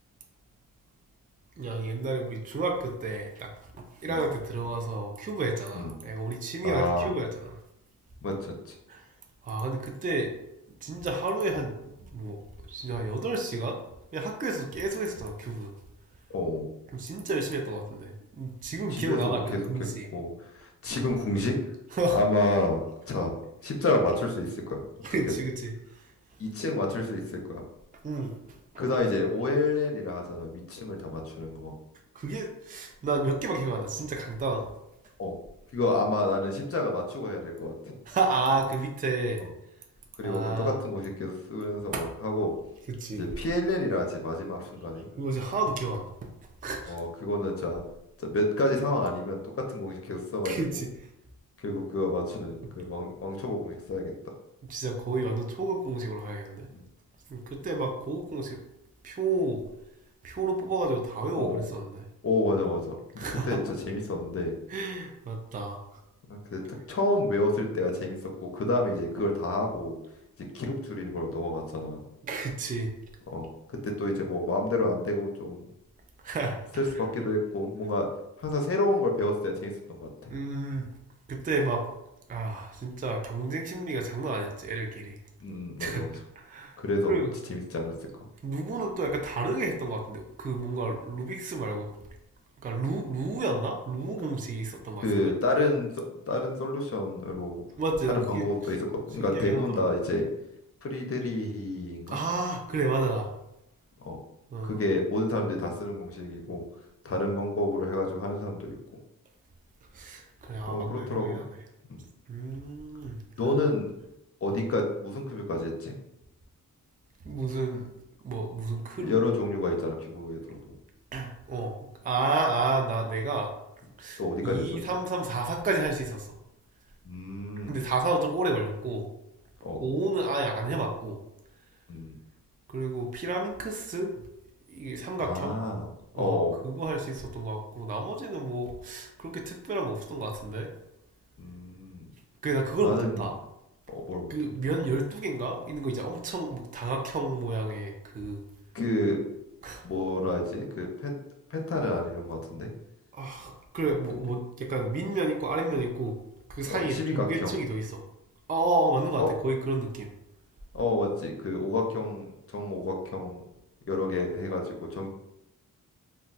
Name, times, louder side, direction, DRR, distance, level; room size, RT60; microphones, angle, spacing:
voice 1, 1.6-3.5 3.8-7.3 8.9-9.0 9.4-10.3 10.8-12.4 12.7-13.8 14.1-15.7 16.9-20.1 21.9-22.2 25.0-26.0 28.0-28.4 32.1-34.7 38.1-39.4 40.2-40.8 41.9-42.0 42.9-43.2 45.2-46.1 46.6-47.0 50.4-50.9 54.7-56.7 57.3-58.6 59.0-59.6 60.2-62.0 63.2-63.6 64.7-65.8 72.3-72.9 76.2-76.6 80.3-80.9 81.3-81.8 82.3-85.2 85.8-86.1 86.4-86.8 87.1-87.3 88.4-91.9 92.6-95.0 97.8-98.5 99.2-99.9 102.1-103.3 104.5-104.8 109.9-111.4 112.3-113.2 114.5-114.6 117.2-117.9 118.2-119.1 121.1-121.7 122.0-123.5 124.0-126.4 127.7-129.1 129.8-131.2 132.7-134.1 134.7-135.6 136.1-140.7 142.4-143.3 144.3-148.4 149.6-149.8 153.1-156.1 156.5-158.0 158.5-160.1, right 2 dB, 25° right, 3 dB, 0.4 m, -31 dB
voice 2, 6.6-7.1 8.2-8.7 16.3-16.7 18.9-19.6 20.1-21.5 22.1-23.3 23.6-24.8 26.4-27.6 28.8-31.7 35.2-35.4 35.7-37.9 39.4-39.5 40.2-42.5 43.1-45.1 46.9-47.8 48.2-50.8 51.6-54.1 56.7-56.9 61.4-61.7 62.2-64.5 66.3-66.6 66.9-70.0 70.5-72.0 73.3-75.7 76.8-78.1 78.4-80.3 85.4-86.1 86.8-87.2 87.5-87.9 95.0-97.6 98.1-100.3 100.8-102.2 104.0-104.2 104.6-106.6 107.0-108.8 110.7-111.4 111.9-112.1 113.4-113.9 114.4-115.9 119.0-120.6 124.2-124.7 127.0-127.9 129.6-129.8 131.9-132.2 135.2-136.6 141.4-142.1 142.8-143.2 143.9-144.3 148.7-149.2 149.8-151.2 151.5-152.7 156.7-157.5 159.2-159.3 160.7-163.4 163.9-165.1, left 2 dB, 45° left, 2 dB, 0.6 m, -29 dB
2.2 x 2.2 x 3.9 m, 0.85 s
wide cardioid pair, 110°, 34 cm